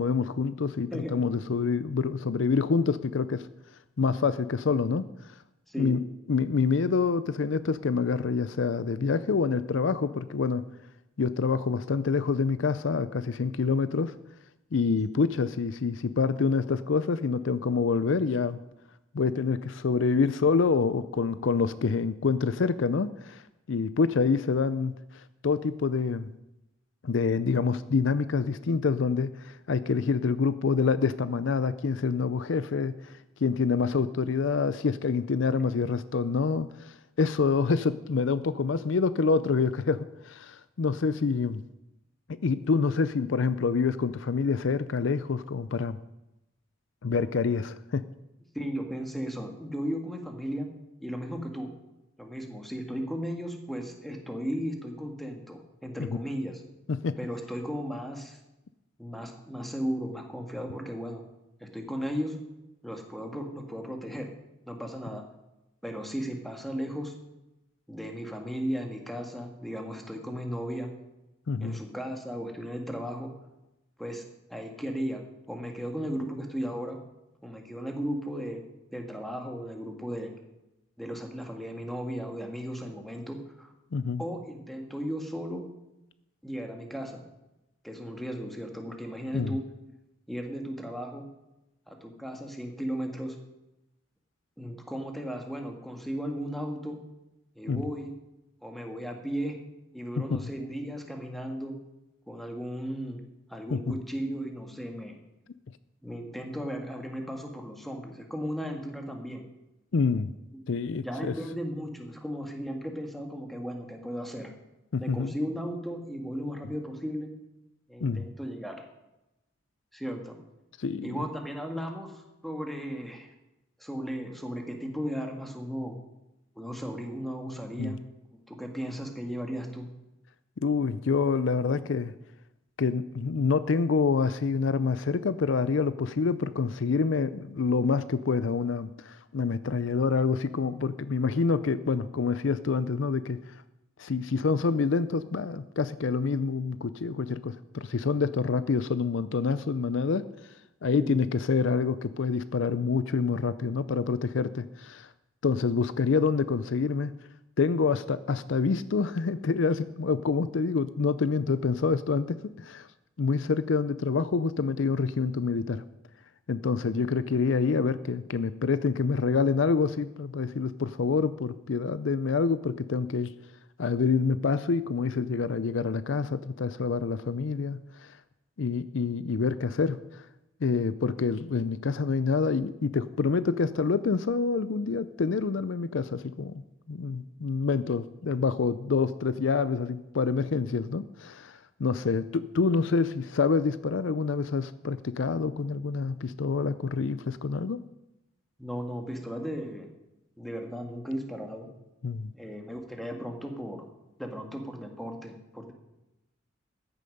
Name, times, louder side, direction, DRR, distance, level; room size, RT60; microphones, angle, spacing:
voice 1, 0.0-3.5 4.0-5.1 5.8-6.0 6.3-10.6 11.2-14.1 14.7-18.6 19.1-23.4 23.7-24.9 25.4-26.3 27.0-33.0 33.4-41.6 42.4-46.0 47.0-48.0 56.0-56.1 56.9-57.2 71.5-71.8 83.9-84.2 89.3-89.5 97.7-97.8 100.2-100.4 103.7-103.8 109.9-110.3 110.7-111.3 114.9-115.3 118.0-118.3 120.8-121.2 127.8-127.9 130.6-132.1 132.8-143.4 144.0-150.2 150.8-155.1 155.4-157.1 157.6-162.9 163.2-165.8 166.5-173.3 173.8-178.1 178.6-180.0 180.6-186.6 186.9-197.8 202.0-202.3, left 5 dB, 65° left, 14 dB, 0.5 m, -27 dB
voice 2, 5.7-6.0 14.8-15.0 48.5-50.7 51.0-51.7 52.2-56.6 57.2-58.4 59.0-61.2 61.6-62.4 62.8-64.3 64.7-65.2 65.8-67.1 67.9-70.9 71.6-73.3 74.0-74.2 74.5-75.2 75.5-77.0 77.4-78.6 78.9-80.3 81.0-83.7 84.2-85.7 86.4-87.2 87.8-89.6 90.3-91.2 91.9-93.4 94.6-97.0 97.6-98.1 98.6-99.6 99.9-101.7 102.3-103.2 103.5-105.2 106.0-109.4 110.9-114.5 115.0-117.3 117.9-118.8 119.9-120.4 121.0-123.3 123.8-126.0 126.6-128.0 128.3-129.9 150.9-151.2 198.6-199.9 200.4-201.7 202.3-203.9 204.2-205.7, equal, ahead, 2 dB, 1.7 m, -35 dB
14.5 x 9.9 x 5.3 m, 0.93 s
head